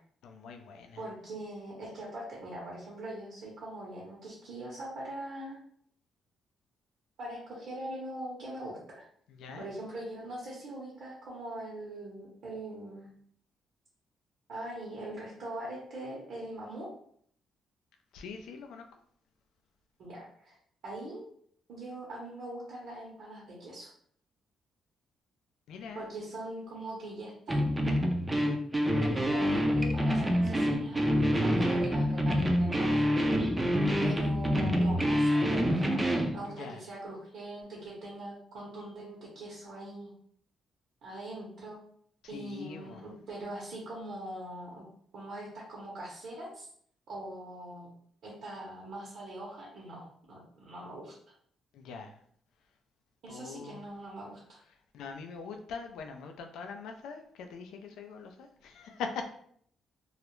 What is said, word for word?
Son muy buenas. Porque es que aparte, mira, por ejemplo, yo soy como bien quisquillosa para, para escoger algo que me gusta. Por ¿Ya? ejemplo, yo no sé si ubicas como el, el, ay, el resto este, el mamú. Sí, sí, lo conozco. Ya, ahí yo, a mí me gustan las empanadas de queso, Mira. porque son como que ya están como preparadas, no sé si las, no creo que las preparen de verdad, pero como masa, por ejemplo. Me gusta que Ya. sea crujiente, que tenga contundente queso ahí adentro, y, Sí, po. pero así como, como estas como caseras o esta masa de hoja, no, no, no me gusta. Ya. Eso sí que Oh. no, no me gusta. No, a mí me gusta, bueno, me gustan todas las masas, que te dije que soy golosa.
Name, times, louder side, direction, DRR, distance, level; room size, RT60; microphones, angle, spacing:
voice 1, 0.2-1.0 9.3-9.7 18.1-18.8 25.7-26.1 36.4-36.8 42.2-43.1 51.7-52.2 53.3-53.8 54.9-59.3, left 5 dB, 85° left, 5 dB, 0.3 m, -42 dB
voice 2, 1.0-5.6 7.2-9.0 9.6-13.1 14.5-16.9 20.0-20.5 20.8-21.2 21.7-23.9 25.9-28.3 29.0-33.3 34.0-36.0 36.3-40.1 41.0-41.8 42.3-44.9 45.1-46.7 47.1-47.9 48.2-51.1 53.2-54.6, right 1 dB, 70° right, -5 dB, 0.8 m, -42 dB
sound 1, 27.5-36.4, equal, 15° right, 0.4 m, -27 dB
2.3 x 2.0 x 3.0 m, 0.62 s
cardioid pair, 90°, 0 cm